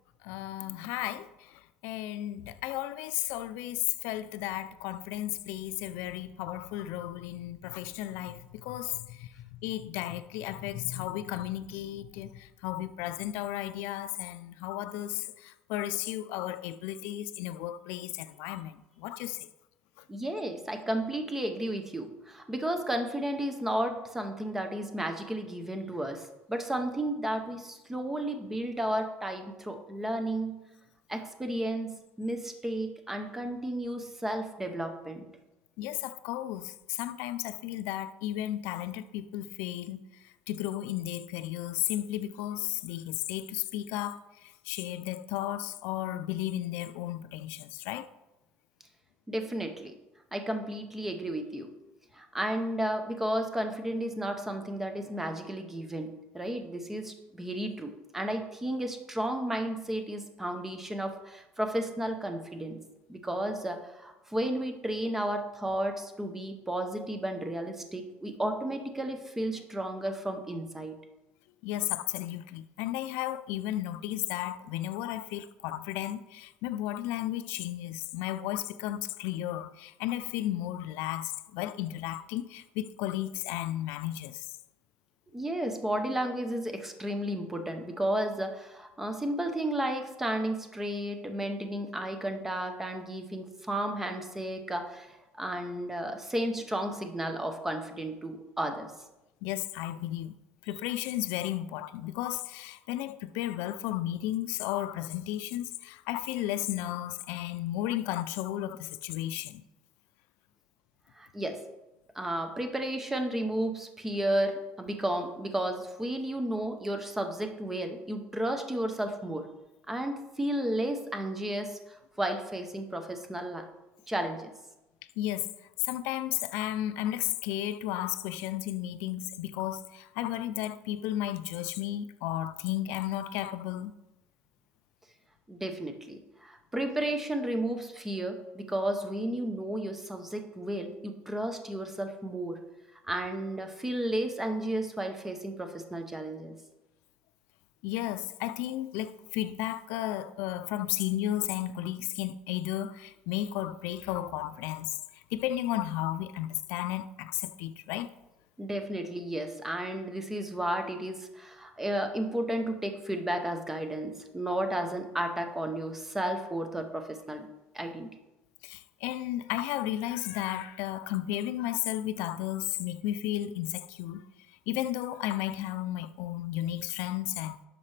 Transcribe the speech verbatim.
Uh, hi, and I always always felt that confidence plays a very powerful role in professional life because it directly affects how we communicate, how we present our ideas, and how others perceive our abilities in a workplace environment. What you say? Yes, I completely agree with you. Because confidence is not something that is magically given to us, but something that we slowly build our time through learning, experience, mistake, and continuous self development. Yes, of course. Sometimes I feel that even talented people fail to grow in their careers simply because they hesitate to speak up, share their thoughts, or believe in their own potentials, right? Definitely. I completely agree with you. And uh, because confidence is not something that is magically given, right? This is very true. And I think a strong mindset is foundation of professional confidence because uh, when we train our thoughts to be positive and realistic, we automatically feel stronger from inside. Yes, absolutely. And I have even noticed that whenever I feel confident, my body language changes, my voice becomes clear, and I feel more relaxed while interacting with colleagues and managers. Yes, body language is extremely important because uh, uh, simple thing like standing straight, maintaining eye contact, and giving firm handshake uh, and uh, send strong signal of confidence to others. Yes, I believe preparation is very important because when I prepare well for meetings or presentations, I feel less nervous and more in control of the situation. Yes, uh, preparation removes fear uh, become because when you know your subject well, you trust yourself more and feel less anxious while facing professional uh, challenges. Yes, sometimes I'm I'm like scared to ask questions in meetings because I worry that people might judge me or think I'm not capable. Definitely. Preparation removes fear because when you know your subject well, you trust yourself more and feel less anxious while facing professional challenges. Yes, I think like feedback uh, uh, from seniors and colleagues can either make or break our confidence depending on how we understand and accept it, right? Definitely, yes. And this is what it is uh, important to take feedback as guidance, not as an attack on your self worth or professional identity. And I have realized that uh, comparing myself with others make me feel insecure, even though I might have my own unique strengths and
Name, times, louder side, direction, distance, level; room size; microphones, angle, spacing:
voice 1, 0.2-9.3 9.6-19.5 20.0-20.1 35.8-48.1 71.6-84.5 99.4-100.3 100.6-109.7 125.2-125.5 125.8-133.9 147.8-158.1 168.6-174.2 174.7-177.7, left 13 dB, 85° left, 0.3 m, -34 dB
voice 2, 20.1-30.6 31.1-35.3 49.3-49.9 50.3-51.7 52.1-62.8 63.1-71.0 85.3-98.9 111.2-111.6 112.1-119.5 119.9-123.7 124.1-124.5 135.5-142.6 143.1-146.6 158.6-167.5 167.7-168.1, right 1 dB, 10° right, 0.7 m, -33 dB
9.8 x 5.8 x 3.3 m
cardioid pair, 160°, 4 cm